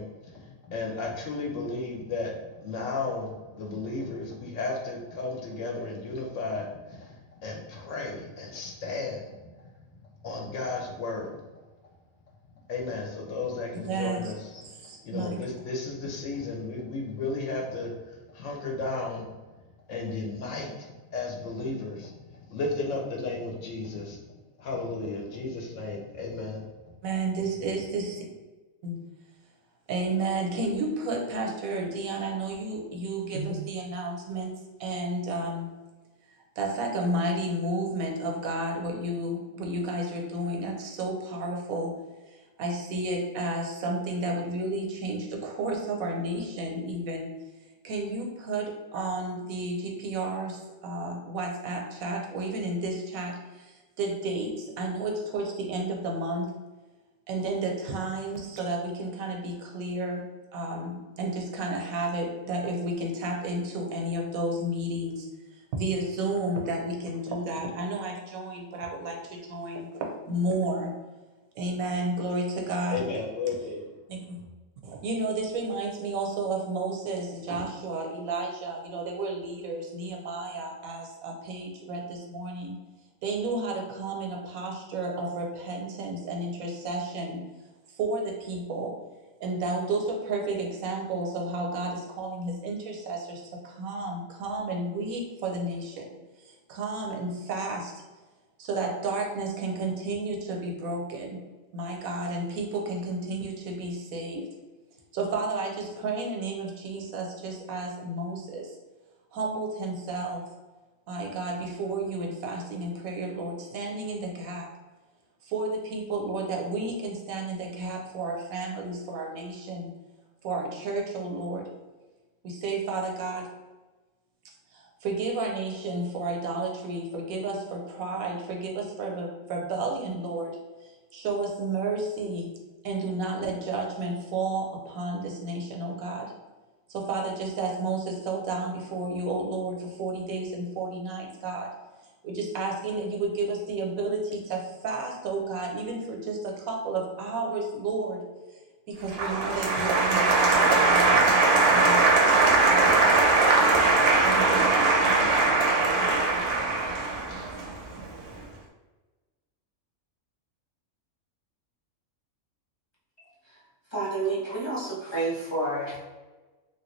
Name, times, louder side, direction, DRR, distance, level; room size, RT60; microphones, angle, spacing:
voice 1, 0.0-9.3 10.2-11.4 12.7-14.7 15.0-19.3 19.9-22.2 22.5-24.2 24.6-26.7 72.9-73.9, left 3 dB, 70° left, 0 dB, 0.9 m, -34 dB
voice 2, 13.8-14.3 14.8-15.3 27.0-28.2 28.8-29.0 29.9-34.5 34.8-35.7 36.6-41.9 42.3-47.3 47.8-56.5 57.3-60.2 60.5-65.3 65.7-69.9 70.2-70.9 71.6-73.0 74.1-74.4 74.8-82.8 83.2-87.4 87.9-89.0 89.4-96.1 96.7-97.9 98.6-101.4 101.7-104.4 105.1-108.8 109.3-110.4 111.1-114.7 115.5-119.9 120.4-121.7 122.4-123.5 124.7-130.6 131.1-132.5 132.8-136.3 136.9-141.7 142.2-148.2 148.9-153.1 154.2-155.0, right 2 dB, 85° right, 1 dB, 1.1 m, -32 dB
Applause, 149.1-158.2, right 3 dB, 60° right, 0.7 m, -21 dB
voice 3, 163.9-166.0, right 2 dB, 25° left, -7 dB, 0.7 m, -30 dB
3.1 x 2.5 x 3.0 m, 1.2 s
omnidirectional pair, 1.4 m